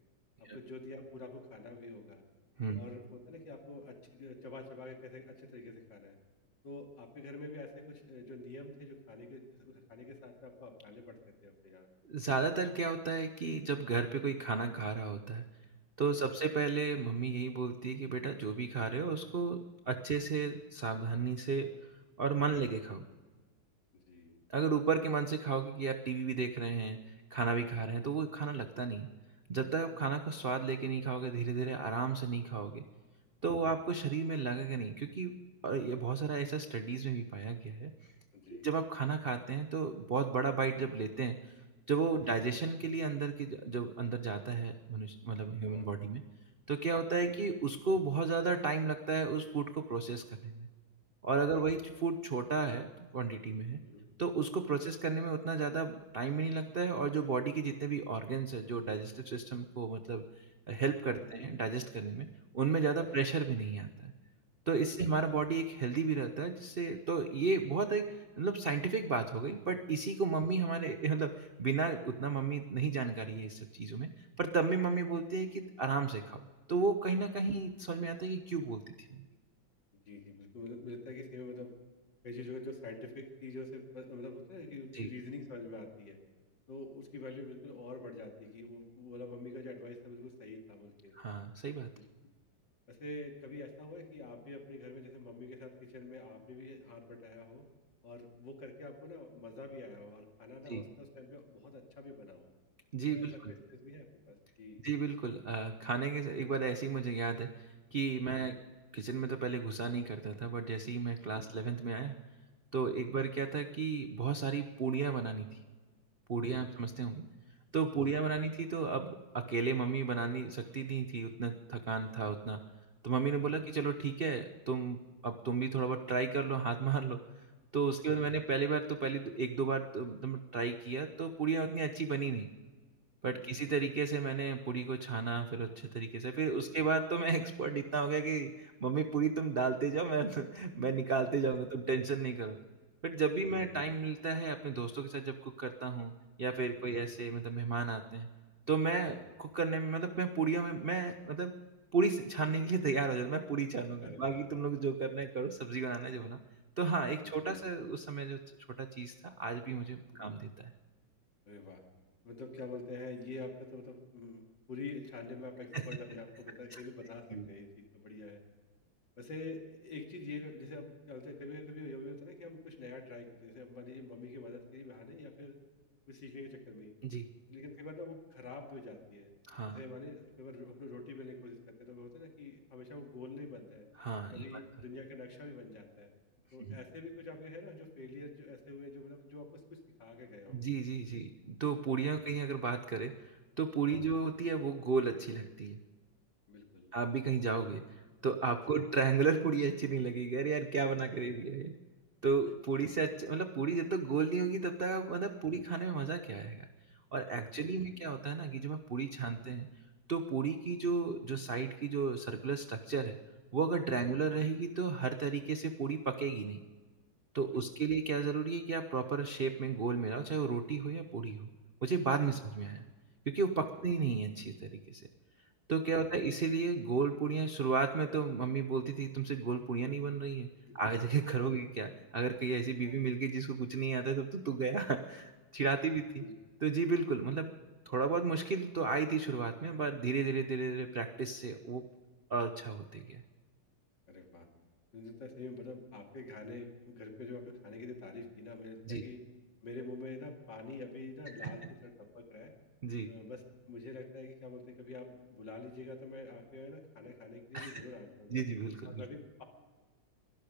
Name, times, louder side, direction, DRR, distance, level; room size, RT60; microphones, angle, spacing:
voice 1, 0.4-2.2 2.7-6.2 6.6-11.9 16.3-16.4 23.9-24.4 27.8-27.9 33.5-33.8 38.3-38.7 45.7-45.9 51.5-51.8 53.8-54.0 61.2-61.5 63.1-63.2 65.0-65.1 65.4-65.5 80.1-81.7 82.2-86.2 86.7-91.1 92.0-92.1 92.9-97.6 98.0-102.5 103.1-104.8 108.4-108.5 111.3-111.5 113.1-113.3 116.4-116.8 118.0-118.1 123.4-123.7 128.1-128.2 133.3-133.6 136.7-136.8 143.4-143.7 146.8-147.1 149.1-149.3 154.0-154.4 157.2-157.7 160.1-160.3 161.5-161.8 162.2-164.4 164.7-168.4 169.2-175.6 176.1-176.9 177.5-179.3 179.7-183.9 184.3-186.1 186.5-190.6 191.1-191.2 193.9-194.1 196.5-196.9 198.7-198.8 207.6-208.1 209.4-209.5 213.9-214.2 217.4-217.9 222.3-222.4 223.6-223.8 225.9-226.2 230.7-230.8 231.5-231.6 232.8-233.0 236.2-236.3 244.1-244.5 244.9-249.2 249.6-252.5 253.0-258.4 258.8-259.4, left 2 dB, 65° left, 2 dB, 2.9 m, -47 dB
voice 2, 12.1-15.4 16.0-21.7 22.2-23.0 24.5-29.1 29.5-32.8 33.4-37.9 38.5-41.5 41.9-46.2 46.7-50.7 51.2-53.8 54.2-62.3 62.5-64.1 64.7-76.4 76.7-79.2 84.9-85.1 91.1-91.9 100.7-100.8 102.9-103.5 104.8-108.6 108.9-112.2 112.7-115.5 116.3-117.2 117.7-122.6 123.0-127.2 127.7-132.5 133.2-142.6 143.0-146.1 146.4-148.3 148.7-151.6 151.9-156.4 156.8-158.4 158.7-160.7 165.7-165.9 166.7-166.8 167.3-167.5 177.0-177.3 179.5-179.8 184.0-184.6 186.6-186.8 190.5-195.8 196.9-201.7 202.2-206.7 207.1-209.7 210.1-213.2 213.5-216.6 217.3-221.5 221.8-222.8 223.3-225.0 225.7-230.5 230.7-236.2 236.6-237.5 237.9-241.8 242.3-243.2 248.9-249.0 251.4-251.6 252.8-253.1 257.5-257.8 258.3-259.0, right 5 dB, 60° right, 8 dB, 0.6 m, -33 dB
22.5 x 12.0 x 5.2 m, 1.3 s
omnidirectional pair, 2.1 m